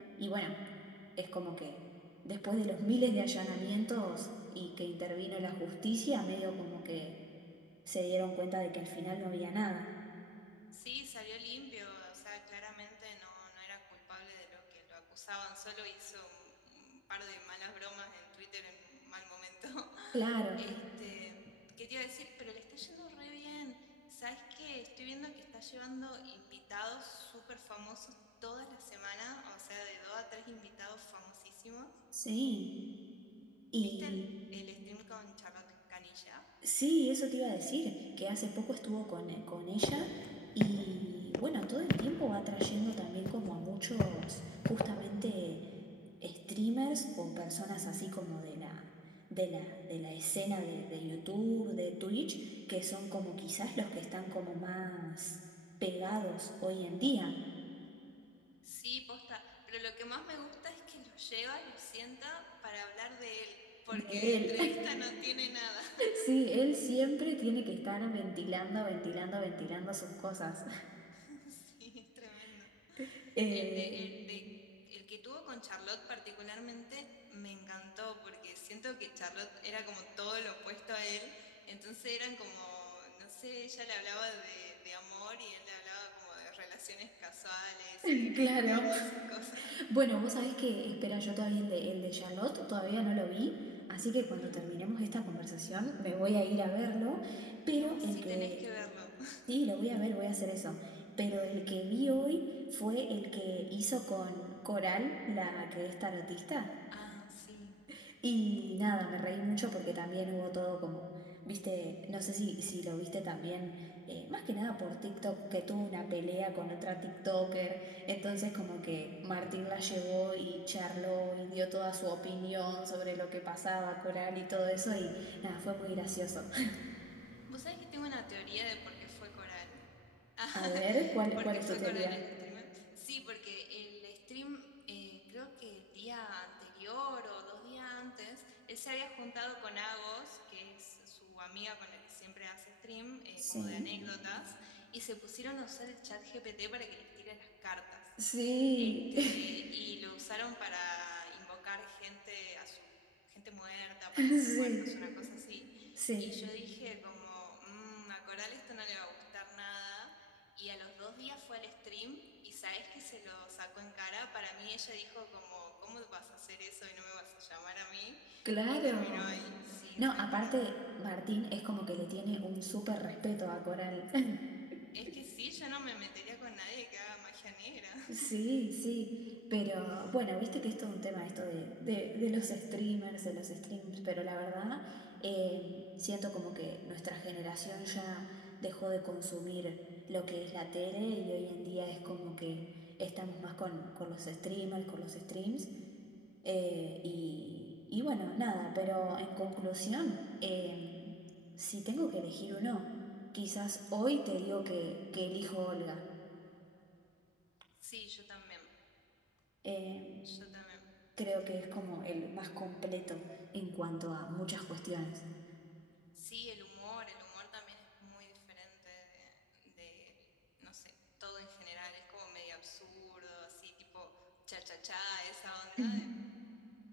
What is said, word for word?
Y bueno, es como que después de los miles de allanamientos y que intervino la justicia, medio como que se dieron cuenta de que al final no había nada. Sí, salió limpio, o sea, claramente no, no era culpable de lo que lo acusaban, solo hizo un, un par de malas bromas en Twitter en un mal momento. Claro. Este, ¿qué te iba a decir? Pero le está yendo re bien. ¿Sabes qué? Estoy viendo que está llevando invitados súper famosos todas las semanas, o sea, de dos a tres invitados famosísimos. Sí. Y... ¿Viste el, el stream con Charlotte Canilla? Sí, eso te iba a decir, que hace poco estuvo con, con ella y bueno, todo el tiempo va trayendo también como a muchos justamente streamers o personas así como de la... De la, de la escena de, de YouTube, de Twitch, que son como quizás los que están como más pegados hoy en día. Sí, posta, pero lo que más me gusta es que lo lleva y lo sienta para hablar de él, porque de él. La entrevista no tiene nada. Sí, él siempre tiene que estar ventilando, ventilando, ventilando sus cosas. Sí, es tremendo. Eh... El, de, el, de, el que tuvo con Charlotte particularmente me encantó porque siento que Charlotte era como todo lo opuesto a él, entonces eran como, no sé, ella le hablaba de, de amor y él le hablaba como de relaciones casuales. Claro. Y cosas. Bueno, vos sabés que, espera, yo todavía el de, el de Charlotte todavía no lo vi, así que cuando terminemos esta conversación me voy a ir a verlo, pero el sí, que... tenés que verlo. Sí, lo voy a ver, voy a hacer eso. Pero el que vi hoy fue el que hizo con Coral, la que es tarotista. Ah, sí. Y nada, me reí mucho porque también hubo todo como, viste, no sé si, si lo viste también, eh, más que nada por TikTok, que tuvo una pelea con otra TikToker, entonces como que Martín la llevó y charló y dio toda su opinión sobre lo que pasaba, Coral y todo eso, y nada, fue muy gracioso. ¿Vos sabés que tengo una teoría de por qué fue Coral? A ver, ¿cuál, cuál es tu teoría? Sí, porque el stream, eh, creo que el día anterior o dos días antes, él se había juntado con Agos, que es su amiga con la que siempre hace stream, eh, como sí. de anécdotas, y se pusieron a usar el chat G P T para que les tire las cartas. Sí. Este, y lo usaron para invocar gente a su gente muerta, para sus muertos, una cosa así. Sí. Y yo dije como, mmm, a Coral esto no le va a gustar nada. Y a los dos días fue al stream y sabes que se lo sacó en cara. Para mí ella dijo como, ¿cómo vas a hacer eso y no me vas a llamar a mí? Claro. Ahí. Sí, no, aparte Martín es como que le tiene un súper respeto a Coral. Es que sí, yo no me metería con nadie que haga magia negra. Sí, sí, pero bueno, viste que es todo un tema esto de, de, de los streamers, de los streams, pero la verdad eh, siento como que nuestra generación ya dejó de consumir lo que es la tele y hoy en día es como que estamos más con, con los streamers, con los streams eh, y, y bueno, nada, pero en conclusión, eh, si tengo que elegir uno, quizás hoy te digo que, que elijo Olga. Sí, yo también. Eh, yo también. Creo que es como el más completo en cuanto a muchas cuestiones. Sí, el humor, el humor también es muy diferente de, de, no sé, todo en general, es como medio absurdo, así tipo cha cha cha, esa onda de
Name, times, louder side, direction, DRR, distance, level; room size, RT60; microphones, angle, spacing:
voice 1, 0.2-0.6 1.2-1.8 2.2-7.1 7.9-9.9 20.1-20.8 32.1-32.7 33.7-34.3 36.6-40.3 40.6-45.8 46.2-48.9 49.3-55.4 55.8-57.3 63.9-64.7 66.0-70.9 72.3-72.7 73.0-74.0 88.0-89.1 89.5-98.6 99.5-106.7 107.9-126.8 130.5-132.2 143.4-143.9 148.2-149.4 154.1-154.8 156.0-156.3 168.4-169.2 169.8-174.4 178.1-189.8 190.1-192.6 193.0-195.7 196.4-201.1 201.6-202.8 203.3-206.0 209.6-210.2 211.2-213.2 213.5-215.2 225.8-226.0, right 1 dB, 20° right, 3 dB, 1.8 m, -37 dB
voice 2, 10.7-20.3 20.6-21.4 21.8-23.7 24.1-28.1 28.4-31.9 34.0-34.2 34.5-35.6 35.9-36.4 58.6-63.6 63.8-66.1 71.1-74.4 74.9-89.0 89.3-89.8 94.4-94.6 97.7-98.0 98.3-99.4 101.3-101.4 106.9-107.8 127.5-129.8 130.4-148.0 148.8-152.9 153.3-154.2 154.6-160.1 160.6-170.5 174.9-178.3 207.8-208.7 210.2-210.8 216.2-219.3 219.6-220.1 220.6-220.9 221.2-224.1 224.5-226.1, left 5 dB, 60° left, 6 dB, 1.4 m, -47 dB
sound 1, 39.8-40.0 40.2-40.3 40.6-41.0 41.3-42.0 42.6-43.0 43.3-43.5 44.0-44.8, left 2 dB, 40° left, 1.0 m, -34 dB
sound 2, 124.7-129.9, equal, 50° right, 5.6 m, -57 dB
28.5 x 23.0 x 7.3 m, 2.8 s
head